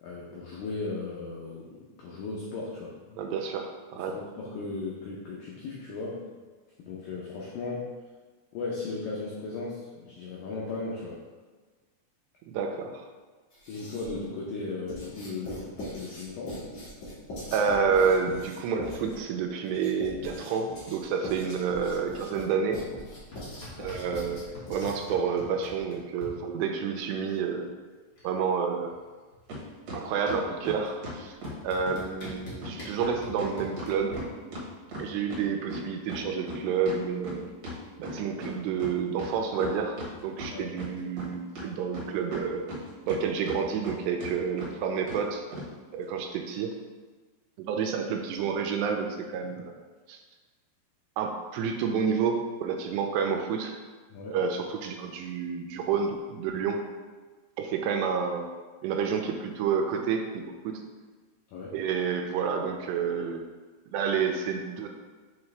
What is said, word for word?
euh, pour jouer, euh, pour jouer au sport, tu vois. Bah, bien sûr, ouais. Un sport que, que, que tu kiffes, tu vois. Donc euh, franchement, ouais, si l'occasion se présente, je dirais vraiment pas non, tu vois. D'accord. Et toi, de ton côté, euh, du coup, le, le foot, c'est une temps. Euh, du coup, moi, le foot, c'est depuis mes quatre ans, donc ça fait une euh, quinzaine d'années. Euh, Vraiment un sport euh, passion, donc euh, enfin, dès que je m'y suis mis, euh, vraiment euh, incroyable, un coup de cœur. Euh, je suis toujours resté dans le même club. J'ai eu des possibilités de changer de club. mais, bah, c'est mon club de- d'enfance, on va dire. Donc je fais du foot dans le club euh, dans lequel j'ai grandi, donc avec euh, la plupart de mes potes euh, quand j'étais petit. Aujourd'hui, c'est un club qui joue en régional, donc c'est quand même un plutôt bon niveau, relativement quand même au foot. Ouais. Euh, surtout que je viens du, du Rhône, de Lyon. C'est quand même un- une région qui est plutôt euh, cotée niveau foot. Ouais. Et voilà, donc euh, là, les, ces deux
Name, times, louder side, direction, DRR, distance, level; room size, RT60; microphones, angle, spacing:
voice 1, 0.0-3.4 4.0-6.2 6.8-7.9 8.5-11.3 13.7-16.6 40.5-40.7 54.1-54.4 61.5-61.8, left 3 dB, 85° left, -5 dB, 2.0 m, -37 dB
voice 2, 3.2-4.2 12.5-13.1 17.5-22.8 23.8-24.4 24.7-27.7 28.2-28.9 29.9-31.4 31.6-34.2 35.0-37.5 38.0-42.7 43.1-45.4 45.9-46.7 47.6-49.7 50.1-50.2 51.2-53.8 54.3-56.8 57.6-58.5 58.8-60.8 61.7-63.5 63.9-64.9, right 6 dB, 80° right, 3 dB, 2.6 m, -29 dB
Writing, 13.5-14.2 14.9-25.2, equal, 45° left, 2.3 m, -41 dB
sound 1, 23.3-24.3 24.5-26.3 27.6-27.7 27.9-28.3 28.6-30.0 30.9-31.0 31.4-34.2, left 2 dB, 65° left, 1.1 m, -44 dB
sound 2, 29.5-29.6 29.9-31.6 31.9-32.0 32.2-32.4 32.6-32.7 33.0-35.4 35.7-38.5 38.8-38.9 39.2-40.1 40.4-41.3 41.6-43.2 43.5-43.9 44.2-44.3 44.6-44.7 45.1-45.2 45.5-45.7, equal, 60° right, 1.8 m, -37 dB
7.1 x 4.3 x 3.3 m, 1.4 s
omnidirectional pair, 5.0 m